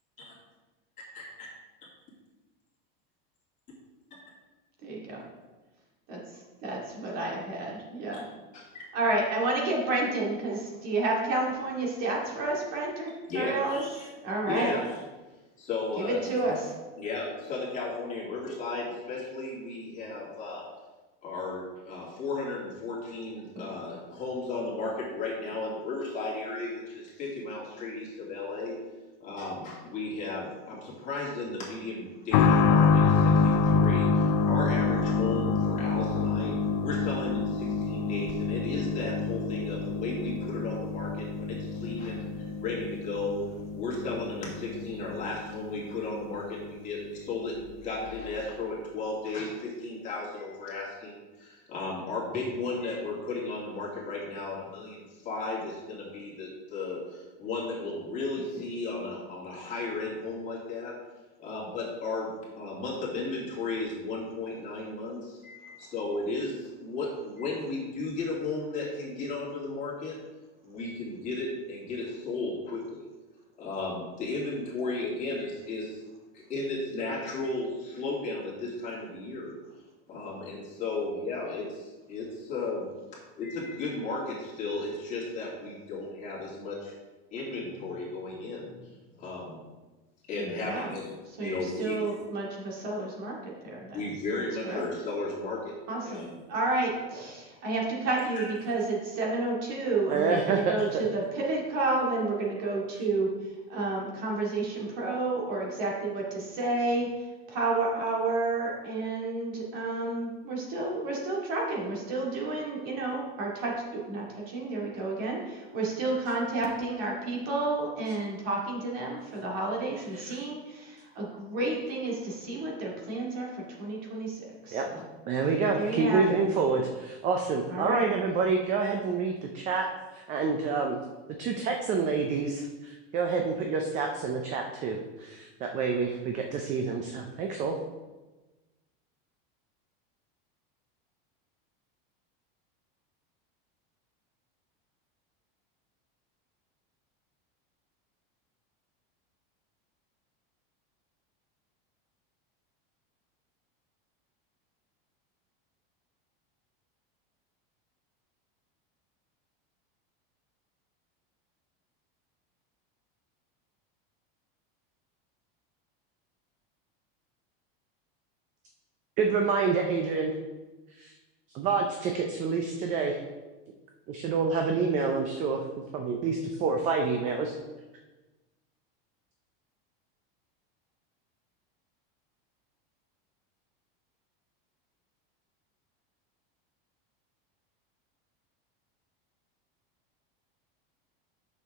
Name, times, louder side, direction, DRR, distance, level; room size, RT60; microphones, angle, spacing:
voice 1, 4.8-5.2 6.1-6.2 6.6-8.2 8.9-13.8 14.2-14.8 16.0-16.8 23.5-23.7 90.4-90.9 91.4-94.0 94.3-94.9 95.9-103.3 103.7-125.0 125.8-126.4 127.7-128.1, right 2 dB, 45° right, -2 dB, 2.2 m, -31 dB
voice 2, 13.3-14.1 14.5-14.8 15.6-16.2 17.0-20.7 21.2-28.8 29.2-36.5 36.8-43.4 43.7-60.9 61.4-70.2 70.6-73.1 73.6-76.0 76.3-79.5 80.1-82.9 83.4-86.9 87.3-88.7 89.2-89.6 90.3-92.1 93.9-95.7 96.0-96.4 98.3-98.5, left 3 dB, 25° left, -5 dB, 2.4 m, -35 dB
sound 1, 32.3-46.7 47.0-47.1 48.1-48.2, left 4 dB, 45° left, 0.5 m, -27 dB
voice 3, 100.1-101.1 120.1-120.3 124.7-124.8 125.3-129.9 130.1-131.0 131.4-137.7 169.2-170.3 171.0-171.1 171.5-173.2 174.1-175.6 175.9-177.5, right 4 dB, 25° right, 3 dB, 0.5 m, -28 dB
8.3 x 6.4 x 3.6 m, 1.2 s
supercardioid pair, 165°, 30 cm